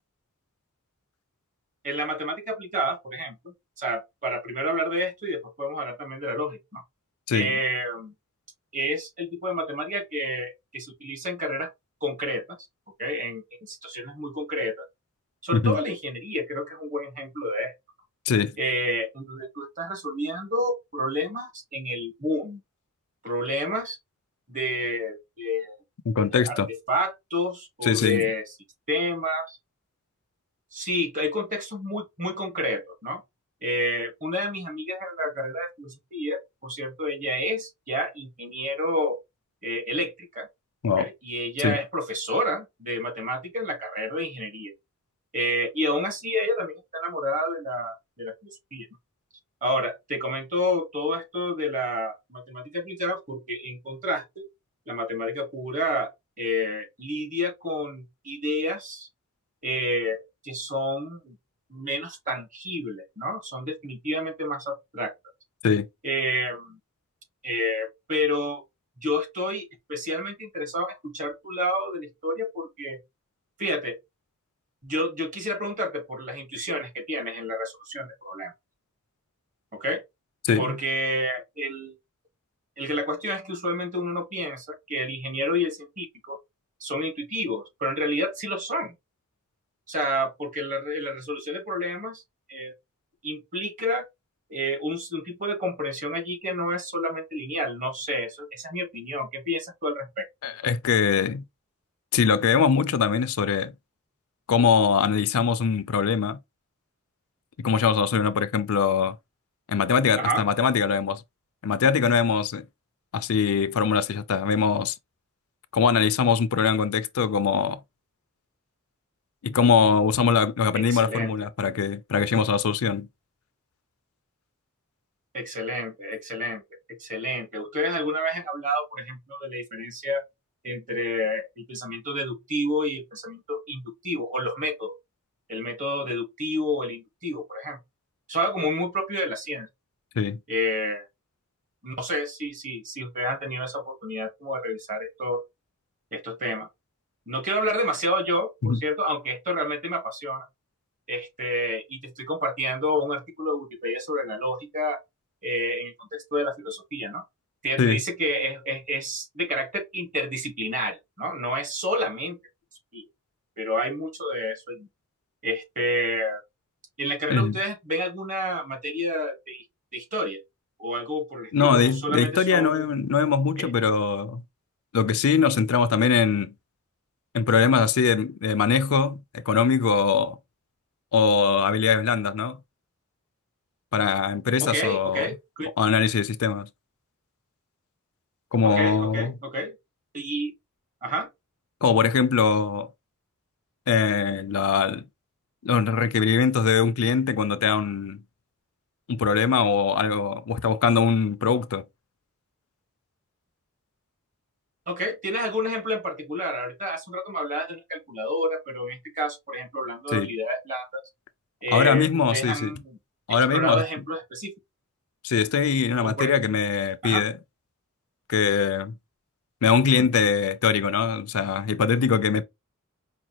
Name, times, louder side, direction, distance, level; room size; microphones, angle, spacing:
voice 1, 1.8-6.8 7.3-8.1 8.7-11.7 12.0-12.6 13.0-14.9 15.4-17.7 18.6-22.6 23.2-24.0 24.5-25.8 26.2-28.4 28.9-29.6 30.7-33.2 33.6-39.2 39.6-40.5 41.0-44.7 45.3-48.9 49.6-54.5 54.9-56.1 56.4-59.1 59.6-61.4 61.7-65.1 66.0-66.8 67.4-68.6 69.0-73.0 73.6-74.0 74.8-78.5 79.7-80.0 80.6-81.9 82.8-86.4 86.8-88.9 89.9-92.2 92.5-92.7 93.2-94.1 94.5-100.3 110.1-110.4 120.7-121.3 125.3-126.6 126.9-130.2 130.6-134.9 135.5-137.8 138.3-139.7 140.5-141.0 141.8-145.4 146.1-146.7 147.3-150.4 151.1-155.0 155.4-157.2 157.6-162.4 162.9-163.1 163.6-164.9 165.4-166.4 167.0-169.6 169.9-170.4 170.8-172.8 173.6-173.7 184.6-185.7 188.6-189.8 190.1-190.5 191.0-191.3 204.9-211.0 211.6-213.0 213.5-214.5 216.0-216.3 217.0-217.2, equal, 35° right, 1.4 m, -29 dB
voice 2, 26.1-26.7 27.8-28.3 40.8-41.1 41.6-41.8 65.6-65.9 80.4-80.8 100.4-101.4 102.1-103.7 104.5-106.4 107.6-109.2 109.7-111.2 111.6-112.6 113.1-114.9 115.7-117.8 119.4-123.1 140.2-140.4 148.6-148.8 157.8-158.0 167.3-167.6 171.5-174.4 174.9-176.5 177.3-180.4 181.1-182.6 183.9-185.3 185.8-186.7 188.5-189.3 191.8-192.9 193.9-195.1 195.6-198.2 199.1-201.8 210.1-210.3 211.7-212.7 213.3-213.8 215.2-217.4 218.3-218.9 219.6-222.4, left 6 dB, 75° left, 0.5 m, -22 dB
5.1 x 2.2 x 2.9 m
head